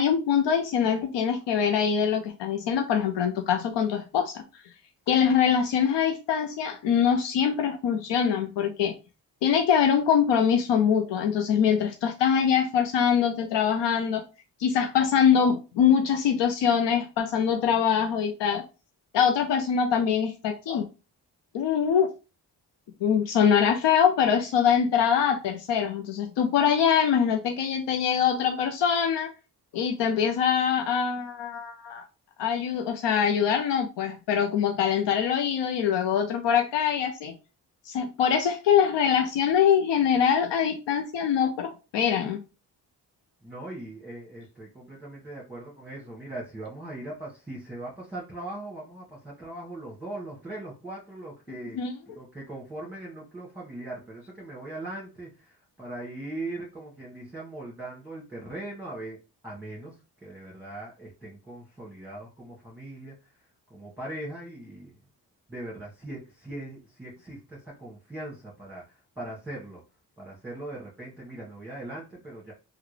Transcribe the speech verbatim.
hay un punto adicional que tienes que ver ahí de lo que estás diciendo, por ejemplo, en tu caso con tu esposa. Y en las relaciones a distancia no siempre funcionan porque tiene que haber un compromiso mutuo. Entonces, mientras tú estás allá esforzándote, trabajando, quizás pasando muchas situaciones, pasando trabajo y tal, la otra persona también está aquí. Sonará feo, pero eso da entrada a terceros. Entonces tú por allá, imagínate que ya te llega otra persona y te empieza a, a ayudar, o sea, ayudar no, pues, pero como calentar el oído y luego otro por acá y así. O sea, por eso es que las relaciones en general a distancia no prosperan. No, y eh, estoy completamente de acuerdo con eso. Mira, si vamos a ir a si se va a pasar trabajo, vamos a pasar trabajo los dos, los tres, los cuatro, los que, uh-huh. los que conformen el núcleo familiar. Pero eso que me voy adelante para ir, como quien dice, amoldando el terreno, a ver, a menos que de verdad estén consolidados como familia, como pareja, y de verdad sí, sí, sí existe esa confianza para, para hacerlo, para hacerlo de repente, mira, me voy adelante, pero ya.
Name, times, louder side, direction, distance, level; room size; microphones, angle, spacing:
voice 1, 0.0-4.4 5.1-8.9 9.4-14.2 14.6-18.6 19.1-20.9 21.5-22.1 23.0-29.3 29.7-32.1 32.4-37.3 37.9-42.4 51.7-51.9, left 8 dB, 85° left, 0.6 m, -23 dB
voice 2, 43.4-51.8 52.1-59.2 59.4-63.2 63.7-64.9 65.5-69.8 70.2-72.5, right 2 dB, 5° right, 1.4 m, -40 dB
3.6 x 2.2 x 3.2 m
cardioid pair, 70°, 41 cm